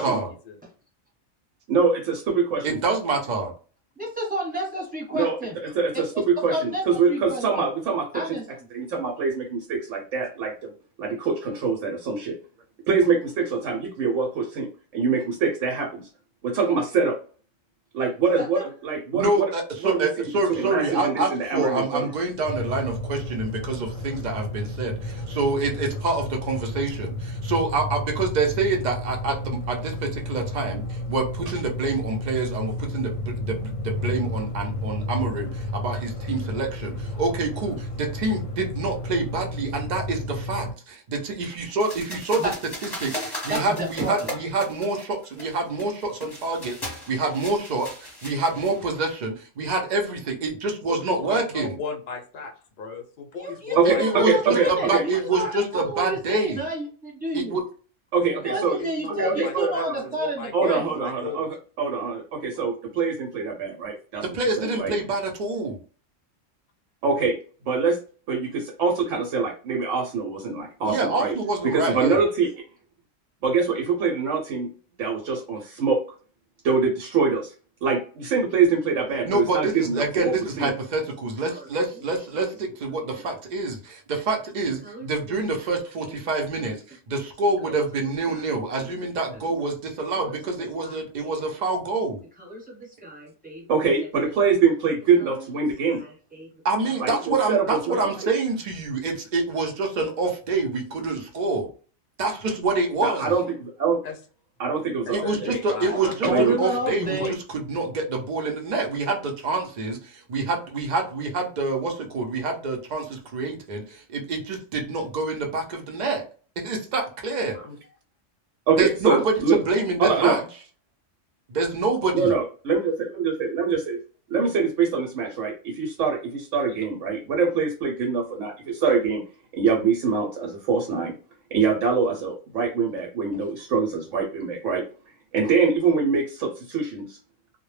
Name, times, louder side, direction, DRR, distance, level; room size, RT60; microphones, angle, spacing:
voice 1, 1.7-2.8 5.1-5.4 5.6-10.7 11.0-12.4 12.9-16.1 16.4-17.2 17.9-19.5 19.8-20.3 20.6-22.1 53.7-53.9 54.2-55.0 58.1-58.8 59.2-60.1 60.5-64.2 64.6-64.9 67.0-67.4 67.7-68.0 68.3-71.3 71.6-72.5 73.4-74.7 75.0-76.0 76.6-77.5 77.8-80.7 93.7-96.0 97.0-98.0 103.0-104.0 104.6-105.5 106.0-106.6 118.7-119.6 120.0-120.3 122.1-124.0 124.3-129.2 129.5-131.1 131.5-134.8 135.3-137.2, right 5 dB, 75° right, 0 dB, 0.9 m, -24 dB
voice 2, 2.6-3.5 19.1-42.5 43.0-51.8 53.8-56.7 57.3-57.7 64.2-65.8 70.9-72.2 79.2-92.2 96.6-101.7 102.2-103.3 105.1-116.2 116.6-117.6 118.8-120.4 121.5-122.3, right 3 dB, 55° right, 2 dB, 0.5 m, -27 dB
voice 3, 4.0-5.6 5.9-7.6 8.1-8.4 18.4-18.6 42.4-42.5 43.5-44.3 53.4-57.6 58.4-60.9 79.7-79.9 80.2-80.3 81.5-81.7 82.3-82.4 83.0-83.3 84.8-85.1 85.6-86.1 87.6-87.8 88.3-88.4 88.8-88.9 89.3-89.5 90.1-90.4 90.8-91.4 92.4-93.6 95.2-95.4 95.8-95.9 96.3-96.5 96.9-97.1 97.6-97.7 97.9-98.1 105.7-107.3 133.3-133.4, right 1 dB, 5° right, -4 dB, 0.9 m, -31 dB
sound 1, 22.4-40.7, left 1 dB, 90° left, 1.0 m, -32 dB
sound 2, 41.8-49.1, left 1 dB, 20° left, 0.8 m, -37 dB
voice 4, 50.9-52.5 52.8-54.4 54.7-55.5 58.3-59.9 60.2-61.5 104.0-104.2 105.1-107.4 117.5-117.8 119.1-119.2, left 5 dB, 55° left, 2 dB, 0.6 m, -35 dB
2.1 x 2.0 x 3.1 m, 0.38 s
omnidirectional pair, 1.3 m